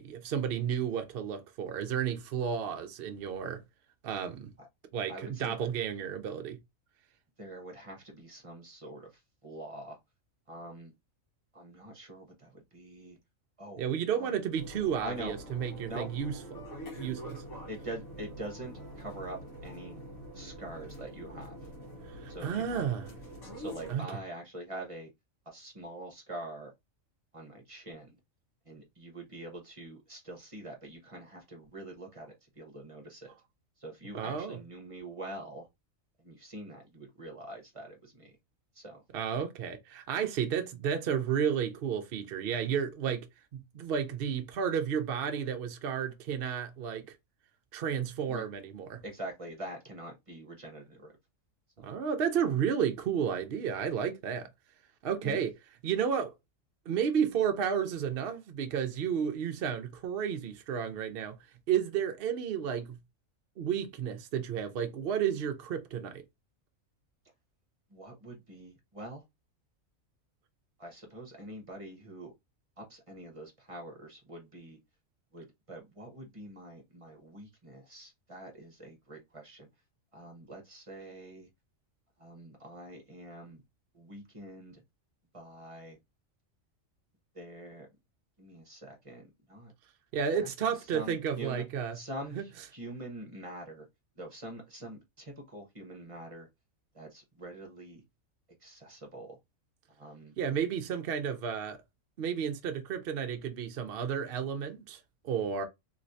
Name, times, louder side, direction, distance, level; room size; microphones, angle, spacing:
voice 1, 0.0-3.6 4.0-4.5 4.9-6.6 13.8-16.6 17.0-17.4 22.2-23.1 23.9-24.0 34.1-34.6 39.1-43.3 43.5-47.0 47.7-49.0 51.8-54.5 55.0-55.5 55.8-56.3 56.9-61.4 61.7-63.0 63.6-66.2 90.1-92.0 92.3-92.4 100.4-101.8 102.2-105.0 105.2-105.7, right 8 dB, 55° right, 0.7 m, -32 dB
voice 2, 5.1-5.7 7.4-10.0 10.5-10.9 11.5-13.2 13.6-13.8 14.2-14.4 15.0-15.3 15.8-16.1 17.7-20.0 20.3-21.7 22.3-22.9 23.5-25.1 25.4-26.7 27.3-28.2 28.6-33.3 33.8-35.7 36.2-38.4 38.7-39.0 48.3-48.4 49.0-51.2 51.8-51.9 55.2-55.5 67.9-69.2 70.8-72.3 72.8-74.8 75.3-79.7 80.1-81.5 82.2-83.6 83.9-84.8 85.3-86.0 87.3-87.9 88.4-89.7 90.3-91.6 91.9-93.9 94.2-96.5 96.9-98.0 98.6-99.4 99.9-100.4, right 1 dB, 25° right, 1.0 m, -45 dB
sound 1, 14.5-23.9, equal, 65° left, 1.4 m, -45 dB
3.1 x 3.1 x 2.6 m
omnidirectional pair, 1.4 m